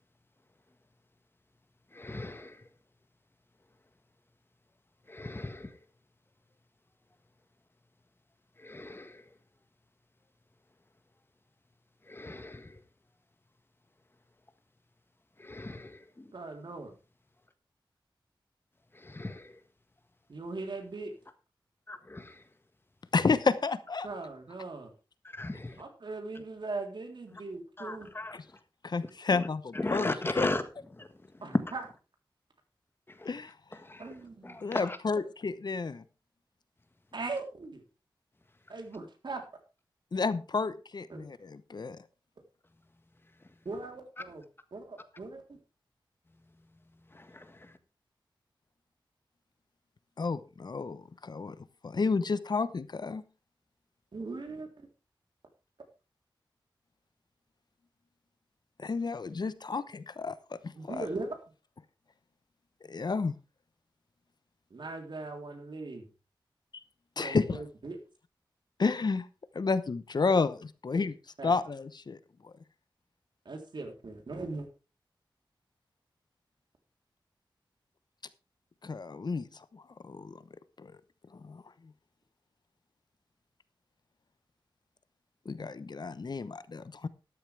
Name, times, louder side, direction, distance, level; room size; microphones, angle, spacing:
voice 1, 2.0-2.5 5.2-5.6 8.7-9.0 12.2-12.6 15.5-15.8 19.1-19.3 21.9-22.2 25.4-25.6 27.8-28.3 29.8-30.6, left 2 dB, 25° left, 1.5 m, -35 dB
voice 2, 16.3-16.9 20.3-21.1 24.0-24.9 25.8-28.1 31.4-31.9 34.0-34.6 37.1-37.8 38.7-39.4 41.1-41.3 43.7-44.5 44.7-45.6 54.1-54.9 60.8-61.3 64.7-66.0 67.2-68.0 70.9-71.1 71.4-71.5 73.5-74.7, right 3 dB, 65° right, 3.5 m, -39 dB
voice 3, 23.1-24.1 28.3-28.4 28.8-30.5 33.2-33.5 34.6-36.0 40.1-42.0 50.2-53.2 58.8-61.0 62.9-63.4 67.2-67.6 68.8-69.3 69.5-71.1 71.4-72.2 72.4-72.5 78.8-80.4 80.8-81.0 81.3-81.6 85.5-87.1, left 4 dB, 55° left, 0.9 m, -31 dB
13.0 x 12.5 x 3.4 m
wide cardioid pair, 110°, 9 cm